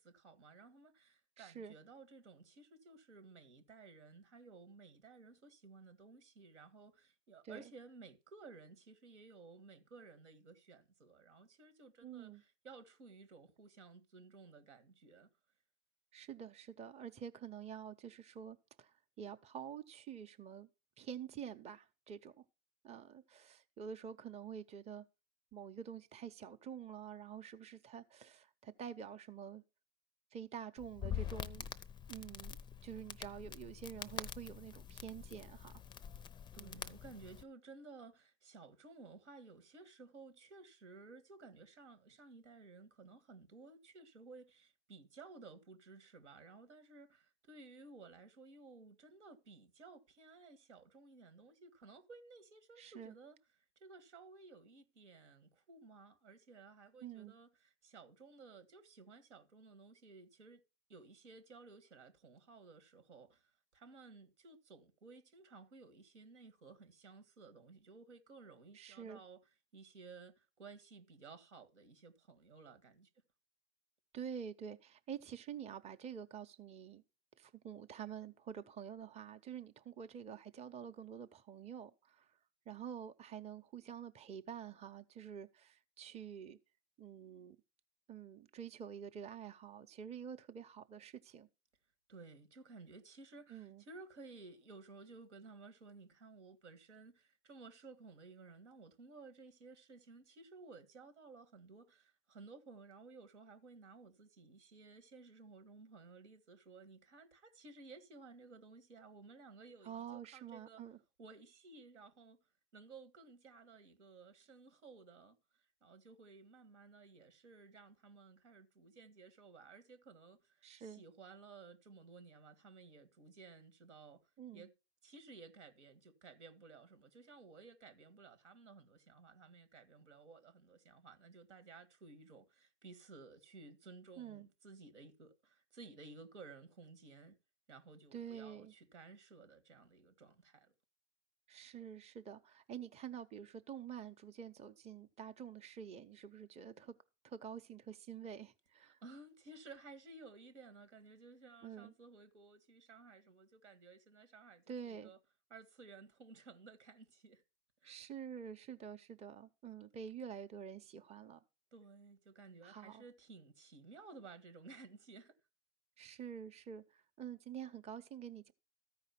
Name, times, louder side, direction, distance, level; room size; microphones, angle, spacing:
voice 1, 0.0-15.3 36.5-53.4 53.8-60.6 60.9-69.4 69.7-73.1 92.1-110.8 111.2-112.4 112.7-124.3 124.5-124.7 125.0-137.4 137.7-140.7 148.8-155.2 155.5-157.4 157.8-158.0 161.7-165.4, right 4 dB, 90° right, 1.8 m, -56 dB
voice 2, 1.4-1.7 7.4-7.6 12.0-12.4 16.1-20.7 21.0-22.4 22.8-25.0 25.5-29.6 30.3-31.7 32.1-32.6 32.8-35.8 36.6-36.8 52.8-53.1 57.0-57.3 68.7-69.2 74.1-77.0 77.4-82.3 82.7-86.6 87.0-87.6 88.1-91.5 93.5-93.8 109.8-111.0 120.6-121.0 124.4-124.7 134.2-134.5 138.1-138.7 141.5-146.9 147.2-149.0 151.6-151.9 154.7-155.1 157.8-161.4 162.6-163.0 166.0-168.5, right 8 dB, 20° right, 0.7 m, -48 dB
Crackle, 30.8-37.4, left 9 dB, 15° left, 0.4 m, -46 dB
14.0 x 4.9 x 5.8 m
hypercardioid pair, 110°, 34 cm